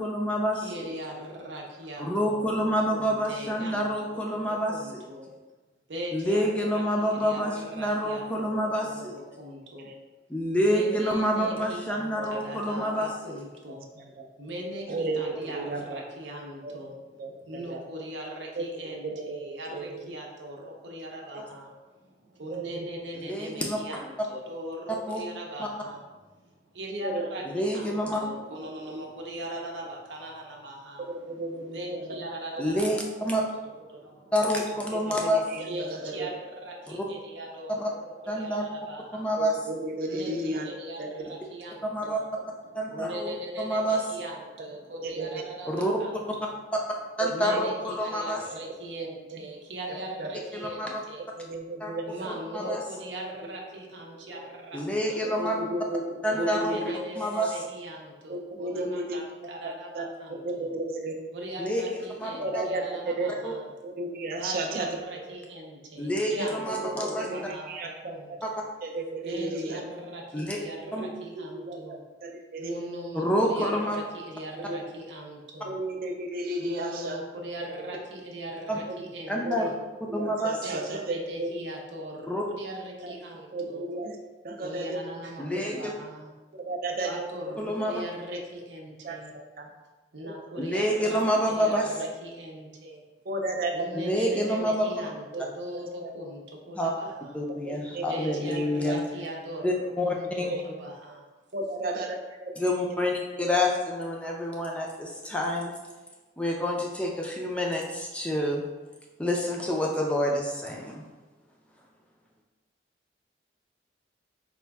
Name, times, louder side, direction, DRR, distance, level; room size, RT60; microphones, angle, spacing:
voice 1, 0.0-0.9 2.0-5.0 6.1-9.2 10.3-13.4 21.4-21.5 23.2-23.8 25.1-25.2 25.6-25.7 27.5-28.2 32.6-33.4 34.3-35.4 36.9-37.0 37.7-37.9 38.3-38.6 39.1-39.6 41.9-42.2 42.7-43.3 43.6-44.0 45.7-45.9 47.2-48.4 50.5-51.0 51.8-51.9 52.3-52.8 54.7-55.6 56.2-56.8 57.2-57.5 61.6-61.8 62.2-62.6 63.4-63.5 66.0-67.3 70.3-70.6 70.9-71.0 73.1-74.0 78.7-78.8 79.3-79.7 80.1-80.6 82.3-82.4 85.4-85.9 87.6-87.9 90.6-91.9 93.9-95.1 96.8-96.9 97.3-99.0 99.6-100.5 102.6-105.7 106.4-108.6 109.2-111.0, equal, 5° left, -1 dB, 0.4 m, -28 dB
voice 2, 0.6-5.3 5.9-9.9 10.6-13.8 14.4-17.0 17.4-33.3 33.6-34.5 34.8-35.2 35.7-39.3 40.1-42.4 42.6-46.6 47.3-51.3 52.1-55.7 56.3-60.7 61.3-63.7 64.3-68.6 69.2-72.0 72.6-75.7 76.6-79.7 80.6-83.8 84.6-86.3 87.0-89.3 90.1-93.0 93.7-97.4 98.0-101.2, right 1 dB, 80° right, -1 dB, 0.8 m, -40 dB
voice 3, 14.9-16.0 16.6-16.8 17.2-17.8 18.6-18.7 19.1-19.4 19.7-20.0 22.5-22.8 27.0-27.2 28.0-28.1 31.3-31.8 34.9-35.6 36.2-36.3 39.4-40.7 41.0-41.1 45.0-45.3 47.5-47.6 49.0-49.1 49.3-49.4 50.2-50.3 51.4-52.0 55.2-56.0 56.4-56.8 58.3-59.2 59.9-60.0 60.4-61.2 62.4-63.3 63.8-64.9 66.4-66.5 66.8-67.4 67.7-67.9 68.8-69.8 71.0-71.1 71.4-72.7 74.7-74.8 75.6-77.1 79.4-79.6 80.2-81.5 83.5-84.1 84.4-85.0 86.7-87.1 89.0-89.2 89.6-89.7 91.7-91.8 93.3-93.8 95.3-95.4 95.7-96.1 97.9-98.0 98.5-98.6 100.5-100.6 101.5-102.5 102.8-102.9, right 2 dB, 50° right, 2 dB, 0.5 m, -33 dB
4.3 x 2.5 x 3.4 m, 1.2 s
head